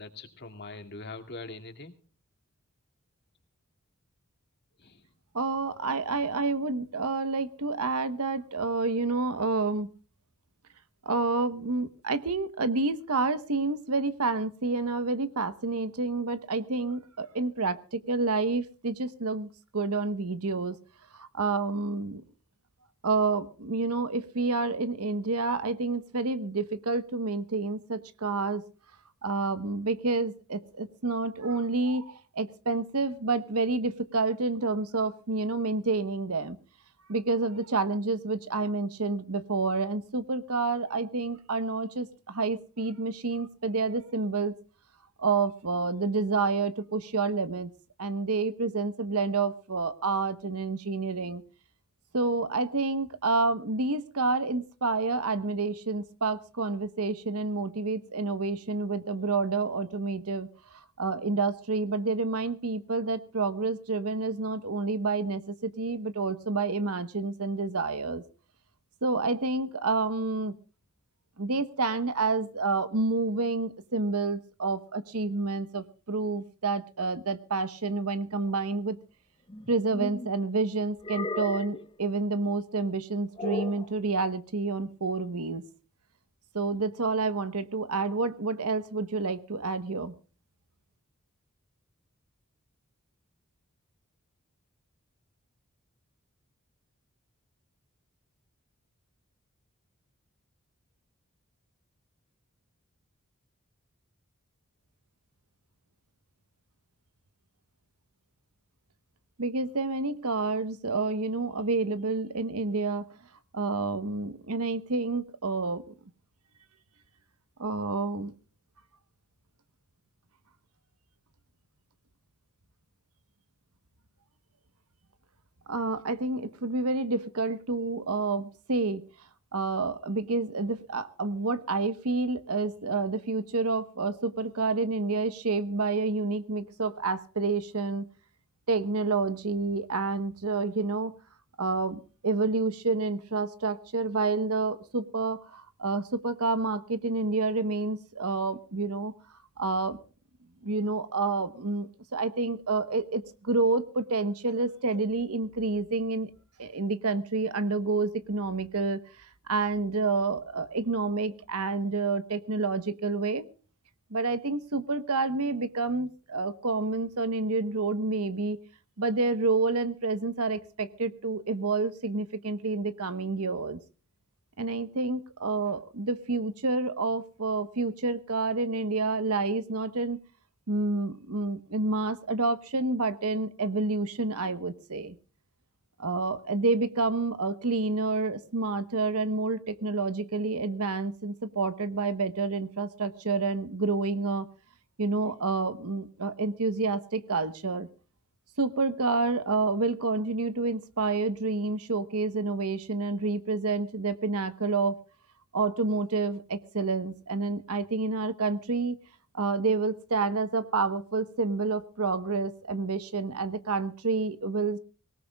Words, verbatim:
That's it from my end. Do you have to add anything? Uh, I, I, I would uh, like to add that, uh, you know, um, Um, I think uh, these cars seems very fancy and are very fascinating, but I think uh, in practical life they just looks good on videos. Um, uh, you know, if we are in India, I think it's very difficult to maintain such cars, um, because it's it's not only expensive but very difficult in terms of, you know, maintaining them because of the challenges which I mentioned before. And supercar, I think, are not just high speed machines, but they are the symbols of uh, the desire to push your limits, and they presents a blend of uh, art and engineering. So I think um, these cars inspire admiration, sparks conversation, and motivates innovation with a broader automotive uh, industry. But they remind people that progress driven is not only by necessity but also by imagines and desires. So I think um, they stand as uh, moving symbols of achievements, of proof that uh, that passion, when combined with perseverance and visions, can turn even the most ambitious dream into reality on four wheels. So that's all I wanted to add. What what else would you like to add here? Because there are many cars, uh, you know, available in India, um, and I think. Uh, uh, uh, I think it would be very difficult to uh, say, uh, because the uh, what I feel is uh, the future of uh, supercar in India is shaped by a unique mix of aspiration, technology, and uh, you know uh, evolution infrastructure. While the super uh, supercar market in India remains, uh, you know. Uh, you know uh, mm, so I think uh, it, its growth potential is steadily increasing in in the country undergoes economical and uh, uh, economic and uh, technological way. But I think supercar may become uh, commons on Indian road, maybe, but their role and presence are expected to evolve significantly in the coming years. And I think uh, the future of uh, future car in India lies not in mm, mm, in mass adoption but in evolution, I would say. Uh, they become uh, cleaner, smarter, and more technologically advanced and supported by better infrastructure and growing a, you know uh, mm, uh, enthusiastic culture. Supercar uh, will continue to inspire dreams, showcase innovation, and represent the pinnacle of automotive excellence. And in, I think in our country, uh, they will stand as a powerful symbol of progress, ambition, and the country will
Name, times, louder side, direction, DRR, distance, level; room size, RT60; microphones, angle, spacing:
voice 1, 0.0-1.9 4.8-5.1, left 3 dB, 50° left, 4 dB, 2.4 m, -42 dB
voice 2, 5.3-9.9 11.0-20.8 21.1-22.2 23.0-28.6 29.2-36.6 37.1-44.5 45.2-47.7 48.0-51.4 52.1-68.2 69.0-70.5 71.4-79.0 79.7-85.6 86.5-90.1 109.4-113.1 113.5-115.8 117.6-118.3 125.7-129.0 129.5-138.0 138.7-141.1 141.6-149.1 149.6-150.0 150.6-156.3 156.6-163.4 164.1-168.6 169.0-173.8 174.6-180.2 180.7-185.1 186.0-194.5 195.0-197.9 198.6-205.0 205.5-209.0 209.3-214.8, right 3 dB, 75° right, 13 dB, 1.2 m, -29 dB
sound 1, 79.5-80.3 81.0-81.9 83.4-83.9, left 2 dB, 25° left, 1.1 m, -35 dB
25.0 x 18.0 x 2.4 m, 0.38 s
head